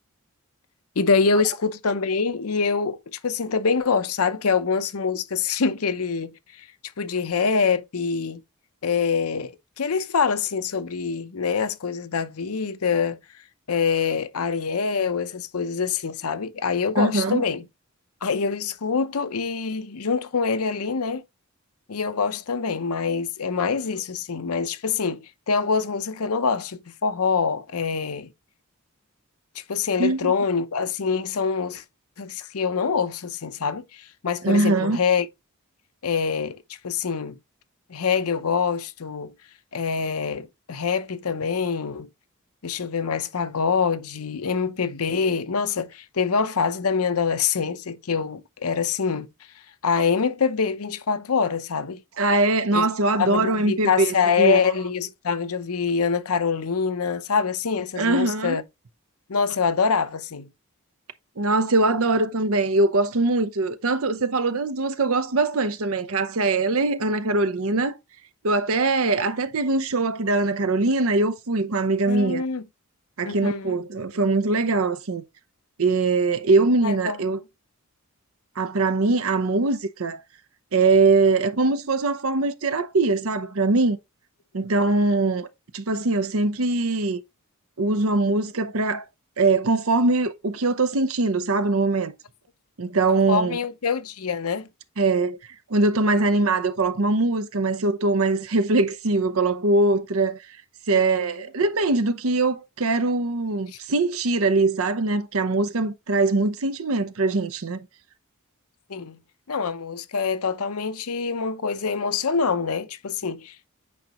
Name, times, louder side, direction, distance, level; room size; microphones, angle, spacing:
voice 1, 1.0-6.7 7.0-8.4 8.8-13.2 13.7-17.6 18.2-21.2 21.9-28.3 29.6-31.8 32.2-35.3 36.0-36.6 36.8-37.4 37.9-39.3 39.7-42.1 42.6-49.3 49.8-52.0 52.7-52.9 53.2-58.6 59.3-60.5 72.1-72.6 73.2-73.8 76.8-77.2 93.1-94.7 96.1-96.2 100.9-101.3 103.7-103.8 108.9-109.2 109.5-113.5, left 5 dB, 85° left, 0.7 m, -25 dB
voice 2, 17.0-17.4 30.0-30.3 34.4-35.0 52.2-54.6 58.0-58.6 61.4-67.9 68.4-72.4 73.2-75.2 75.8-77.4 78.6-80.2 80.7-84.0 84.5-85.5 85.7-87.2 87.8-89.0 89.4-92.1 92.8-93.6 95.0-95.4 95.7-100.4 100.9-107.9, right 3 dB, 70° right, 0.8 m, -22 dB
8.5 x 4.9 x 2.9 m
head